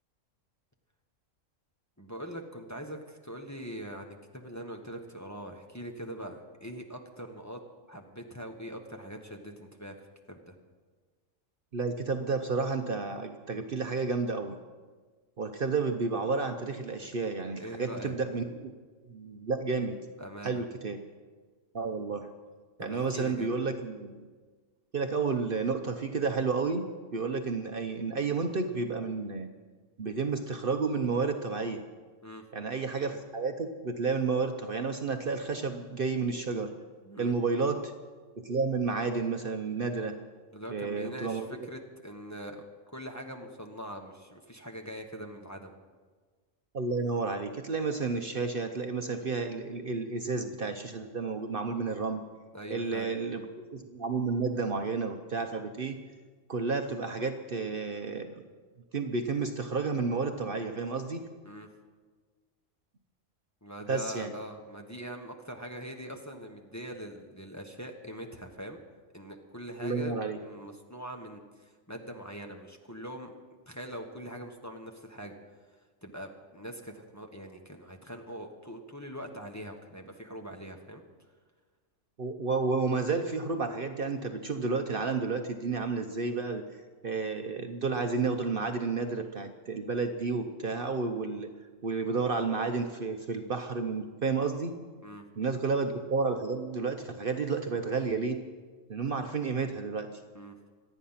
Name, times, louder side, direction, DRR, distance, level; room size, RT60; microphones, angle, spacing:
voice 1, 2.0-7.6 7.9-10.5 17.6-18.1 20.2-20.6 22.8-23.5 32.2-32.4 37.0-37.3 40.5-45.7 52.5-53.1 61.4-61.7 63.6-68.8 69.1-70.1 70.4-73.3 73.7-75.3 76.0-81.0 95.0-95.2 100.3-100.5, equal, 15° left, 2 dB, 1.2 m, -42 dB
voice 2, 11.7-14.6 15.4-18.7 19.0-20.0 20.4-21.0 21.7-22.3 22.8-24.3 24.9-26.8 27.1-29.5 30.0-31.8 32.5-36.7 37.2-37.9 38.4-40.2 40.7-41.6 46.7-52.2 52.7-56.0 56.5-58.4 58.9-61.2 63.9-64.3 69.8-70.4 82.2-91.5 91.8-94.7 95.4-98.4 98.9-100.1, right 4 dB, 50° right, 6 dB, 1.0 m, -31 dB
25.5 x 9.4 x 5.8 m, 1.4 s
omnidirectional pair, 1.3 m